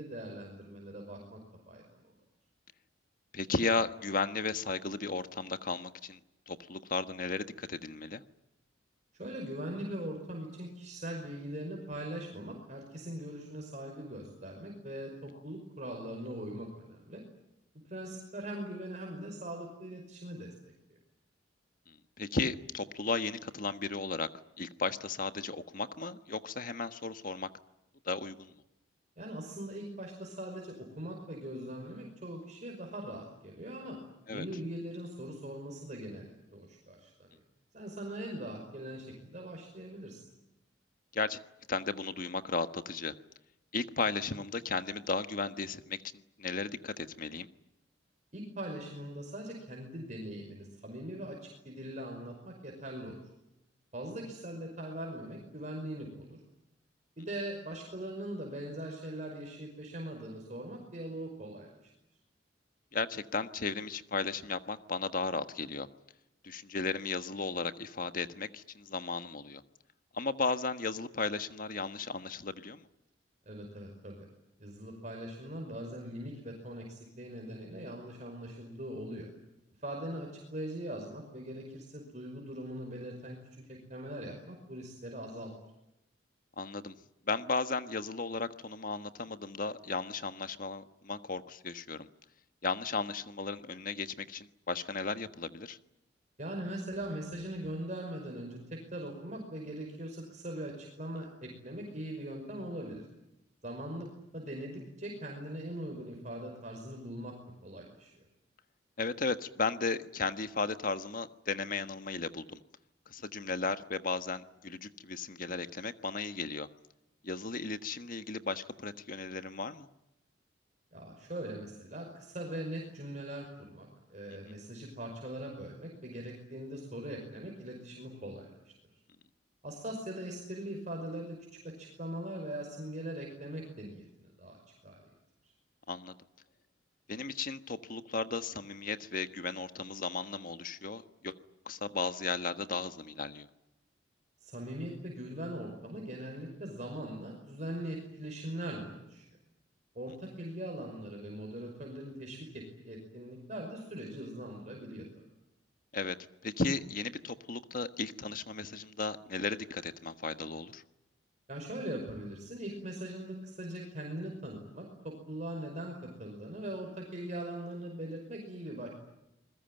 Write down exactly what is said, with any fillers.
değerlendirmelere bakmakta faydalı olur. Peki ya güvenli ve saygılı bir ortamda kalmak için topluluklarda nelere dikkat edilmeli? Şöyle güvenli bir ortam için kişisel bilgilerini paylaşmamak, herkesin görüşüne saygı göstermek ve topluluk kurallarına uymak önemli. Bu prensipler hem güveni hem de sağlıklı iletişimi destekliyor. Peki topluluğa yeni katılan biri olarak ilk başta sadece okumak mı yoksa hemen soru sormak da uygun mu? Yani aslında ilk başta sadece okumak ve gözlemlemek çoğu kişiye daha rahat geliyor ama yeni Evet. üyelerin soru sorması da genellikle hoş karşılanıyor. Sen sana en rahat gelen şekilde başlayabilirsin. Gerçekten de bunu duymak rahatlatıcı. İlk paylaşımımda kendimi daha güvende hissetmek için nelere dikkat etmeliyim? İlk paylaşımında sadece kendi deneyimini samimi ve açık bir dille anlatmak yeterli olur. Fazla kişisel detay vermemek güvenliğini korur. Bir de başkalarının da benzer şeyler yaşayıp yaşamadığını sormak diyaloğu kolaylaştırır. Gerçekten çevrim içi paylaşım yapmak bana daha rahat geliyor. Düşüncelerimi yazılı olarak ifade etmek için zamanım oluyor. Ama bazen yazılı paylaşımlar yanlış anlaşılabiliyor mu? Evet, evet, tabii. Yazılı paylaşımlar bazen mimik ve ton eksikliği nedeniyle yanlış anlaşıldığı oluyor. İfadeni açıklayıcı yazmak ve gerekirse duygu durumunu belirten küçük eklemeler yapmak bu riskleri azaltır. Anladım. Ben bazen yazılı olarak tonumu anlatamadığımda yanlış anlaşılma korkusu yaşıyorum. Yanlış anlaşılmaların önüne geçmek için başka neler yapılabilir? Yani mesela mesajını göndermeden önce tekrar okumak ve gerekiyorsa kısa bir açıklama eklemek iyi bir yöntem olabilir. Zamanlıkla denedikçe kendine en uygun ifade tarzını bulmak da kolaylaşıyor. Evet, evet, ben de kendi ifade tarzımı deneme yanılma ile buldum. Kısa cümleler ve bazen gülücük gibi simgeler eklemek bana iyi geliyor. Yazılı iletişimle ilgili başka pratik önerilerin var mı? Ya şöyle mesela kısa ve net cümleler kurmak, Hı eee, hı. mesajı parçalara bölmek ve gerektiğinde soru eklemek iletişimi kolaylaştırır. Hassas ya da esprili ifadelerde küçük açıklamalar veya simgeler eklemek de niyetini daha açık hale getirir. Anladım. Benim için topluluklarda samimiyet ve güven ortamı zamanla mı oluşuyor, yoksa bazı yerlerde daha hızlı mı ilerliyor? Samimiyet ve güven ortamı genellikle zamanla düzenli etkileşimlerle oluşuyor. Hı hı. Ortak ilgi alanları ve moderatörlerin teşvik ettiği etkinlikler de süreci hızlandırabiliyor tabii. Evet. Peki yeni bir toplulukta ilk tanışma mesajımda nelere dikkat etmem faydalı olur? Ya şöyle yapabilirsin, ilk mesajında kısaca kendini tanıtmak, topluluğa neden katıldığını ve ortak ilgi alanlarını belirtmek iyi bir başlangıç.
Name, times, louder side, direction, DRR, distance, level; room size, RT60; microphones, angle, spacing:
voice 1, 0.0-1.4 1.7-2.1 9.1-17.2 17.8-20.5 29.2-34.0 34.3-37.3 37.7-40.2 48.3-53.2 53.9-56.4 57.2-61.9 73.5-74.3 74.6-79.3 79.8-85.5 96.4-103.1 103.6-104.1 104.3-108.3 120.9-128.5 129.6-134.6 134.8-135.0 135.4-135.5 144.4-149.4 150.0-155.1 161.5-168.9, right 1 dB, 40° right, 1 dB, 5.4 m, -41 dB
voice 2, 3.3-6.2 6.5-8.2 22.2-24.3 24.6-27.5 28.0-28.5 34.3-34.5 41.1-41.4 41.7-43.1 43.7-46.0 46.4-47.5 62.9-65.9 66.4-69.6 70.1-72.8 86.6-86.9 87.3-92.1 92.6-95.8 109.0-112.6 113.1-116.7 117.2-119.9 135.9-136.1 137.1-141.3 141.7-143.5 155.9-156.2 156.4-160.8, left 4 dB, 50° left, 11 dB, 1.4 m, -35 dB
28.5 x 21.5 x 9.1 m, 0.88 s
head